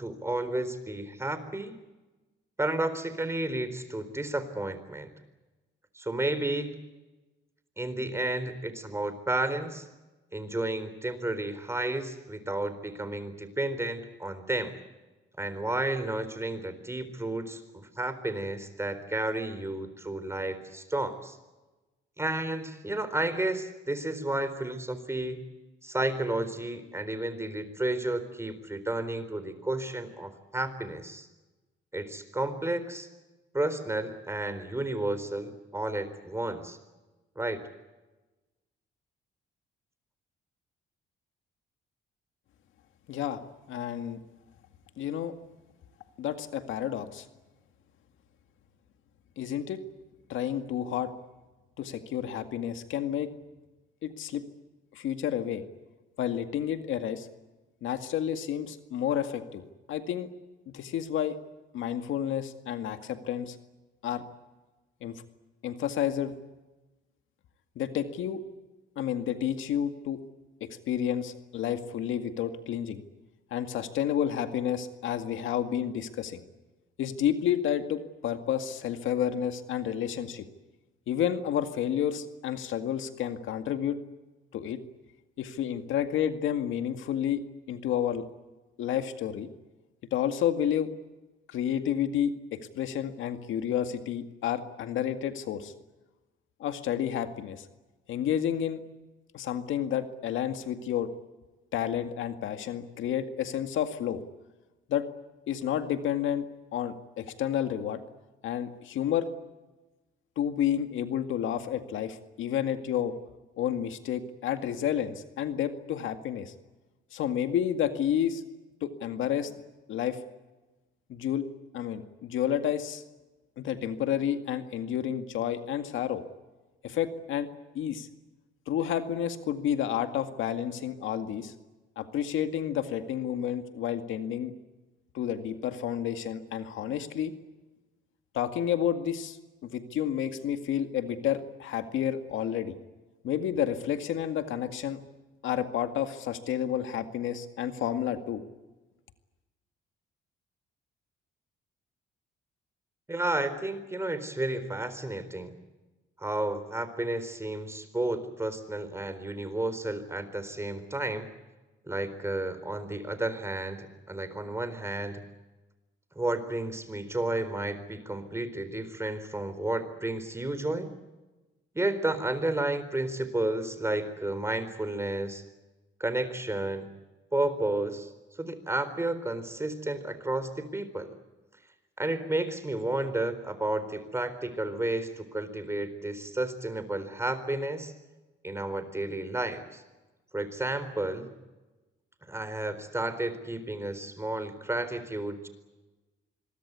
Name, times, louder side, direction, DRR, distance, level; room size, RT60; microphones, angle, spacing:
voice 1, 0.0-1.8 2.6-5.1 5.9-6.8 7.8-9.9 10.3-14.8 15.4-21.4 22.2-25.4 25.8-31.3 31.9-33.1 33.5-36.8 37.4-37.6 153.1-155.5 156.2-161.3 161.9-165.2 166.2-170.9 171.7-175.4 176.0-176.9 177.3-178.1 178.4-181.1 182.0-187.9 188.4-189.8 190.3-191.3 192.3-195.5, right 2 dB, 15° right, 11 dB, 4.1 m, -32 dB
voice 2, 43.1-44.2 45.0-45.3 46.2-47.3 49.4-49.8 50.3-51.1 51.8-53.3 54.0-54.4 54.9-55.6 56.2-57.3 57.8-60.3 60.7-61.4 61.7-63.6 64.0-64.2 65.0-65.2 65.6-66.3 67.8-68.4 69.0-70.2 70.6-73.0 73.5-76.4 77.0-80.4 81.1-84.0 84.5-84.8 85.4-87.4 87.7-88.3 88.8-89.5 90.1-90.9 91.5-95.7 96.6-97.7 98.1-98.8 99.3-101.1 101.7-104.2 104.9-105.1 105.5-106.5 106.7-108.0 108.4-109.3 110.4-113.2 113.6-116.5 117.1-118.4 118.8-119.5 119.9-120.2 121.1-121.5 121.7-123.0 123.6-126.2 126.8-127.5 127.7-128.1 128.7-131.5 132.0-134.5 135.1-137.3 138.3-139.4 139.7-142.8 143.2-145.0 145.4-148.4, left 10 dB, 85° left, 8 dB, 2.1 m, -30 dB
26.0 x 23.0 x 8.3 m, 1.1 s
cardioid pair, 90°, 20 cm